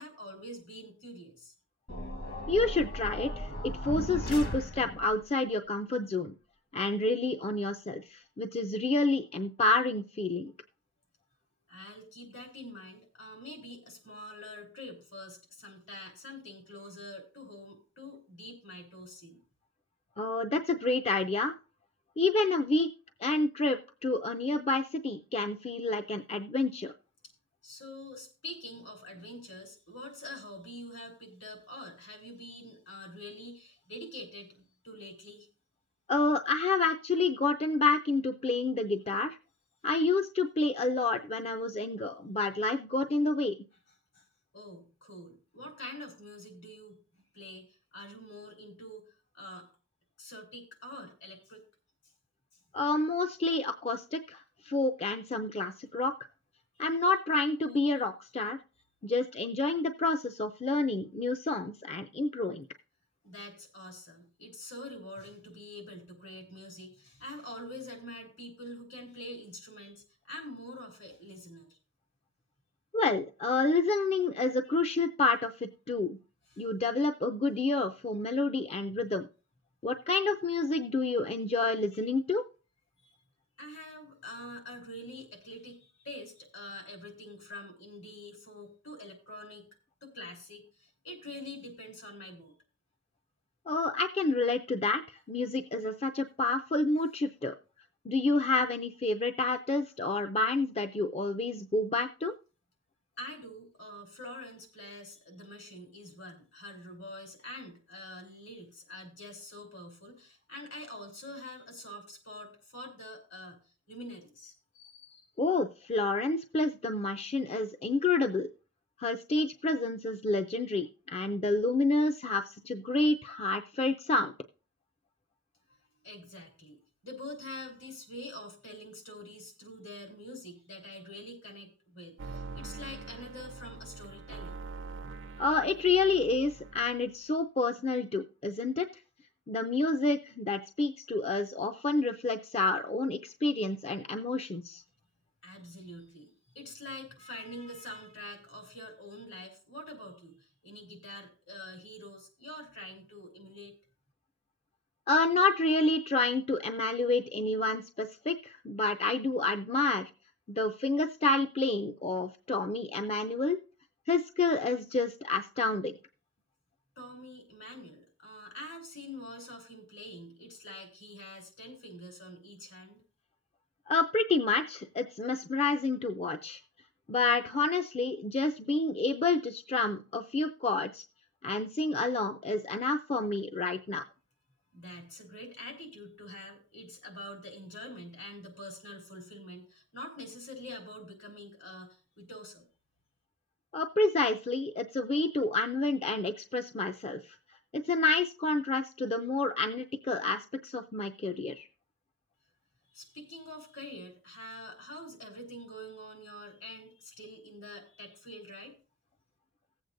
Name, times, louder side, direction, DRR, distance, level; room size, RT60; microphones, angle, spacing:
voice 1, 0.0-1.5 11.7-19.4 27.6-35.5 44.1-44.2 44.5-47.0 47.3-49.7 50.2-51.6 56.7-56.8 63.2-71.8 76.5-76.7 81.9-82.0 83.0-83.2 83.6-89.7 90.0-92.5 103.2-113.6 113.9-115.3 125.7-134.6 145.4-153.7 167.0-173.0 184.7-192.7 202.9-208.7, left 1 dB, 75° left, 2 dB, 4.0 m, -46 dB
sound 1, 1.9-5.2, equal, 50° left, 1.4 m, -37 dB
voice 2, 2.5-6.3 6.7-10.5 20.2-21.6 22.2-22.9 23.2-26.9 36.1-39.4 39.8-43.6 52.7-56.1 56.8-58.6 59.0-62.6 72.9-76.2 76.6-79.3 79.8-82.4 93.7-97.5 98.1-102.3 115.4-118.5 119.0-124.3 135.4-138.9 139.5-144.8 155.1-160.1 160.5-163.6 164.1-165.9 173.9-176.6 177.1-181.0 181.4-184.0 193.7-197.4 197.7-201.7, left 3 dB, 30° left, 8 dB, 0.4 m, -29 dB
sound 2, 132.2-137.1, right 4 dB, 75° right, 0.5 m, -44 dB
17.5 x 7.9 x 2.6 m, 0.35 s
head